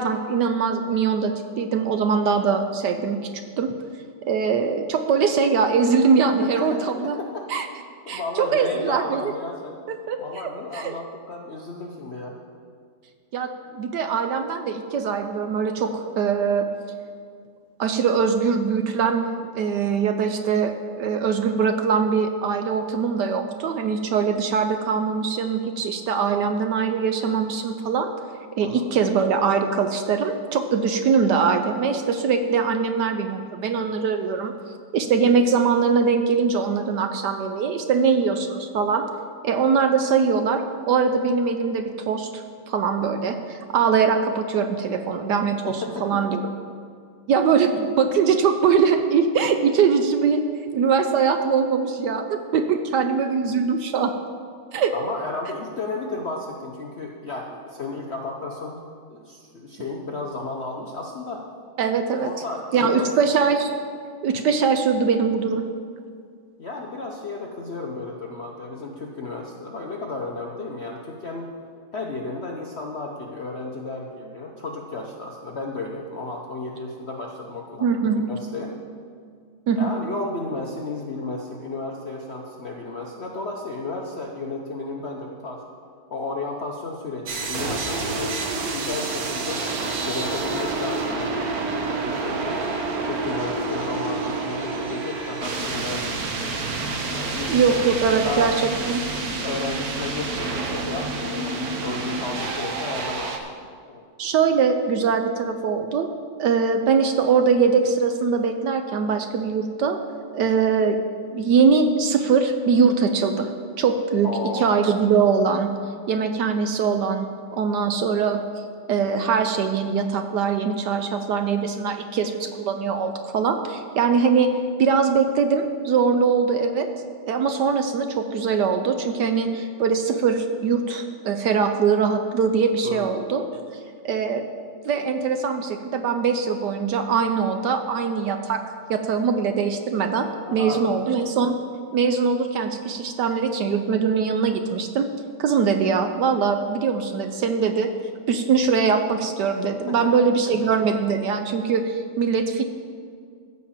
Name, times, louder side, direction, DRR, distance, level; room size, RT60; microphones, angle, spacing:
voice 1, 0.0-3.7 4.2-7.2 7.5-7.7 8.1-9.3 9.9-10.9 13.3-13.5 13.7-16.7 17.8-19.3 19.5-28.1 28.5-34.6 34.9-39.1 39.4-46.4 47.3-50.4 50.7-54.1 54.7-54.9 61.8-62.3 62.7-63.7 64.2-65.6 77.8-78.2 79.7-79.9 97.5-99.0 104.2-106.1 106.4-110.0 110.3-111.0 111.3-113.5 113.8-115.7 116.1-126.9 127.3-133.4 134.0-134.5 134.8-141.6 141.9-145.1 145.4-147.9 148.3-152.6, right 6 dB, 70° right, 7 dB, 1.1 m, -22 dB
voice 2, 6.4-7.4 8.1-9.8 10.2-12.4 28.6-28.9 45.7-46.2 54.9-58.8 59.1-61.4 62.2-63.1 66.6-71.5 71.9-77.9 78.3-78.7 79.8-85.6 86.1-88.3 88.6-89.7 90.0-92.6 93.1-96.2 97.0-97.9 98.2-98.5 99.4-103.5 103.9-104.0 114.2-114.7 132.8-133.6 140.4-141.0 149.9-150.1, left 3 dB, 55° left, 0 dB, 0.7 m, -33 dB
sound 1, 87.3-103.4, right 3 dB, 55° right, 1.3 m, -28 dB
14.5 x 5.3 x 7.3 m, 2.2 s
omnidirectional pair, 2.2 m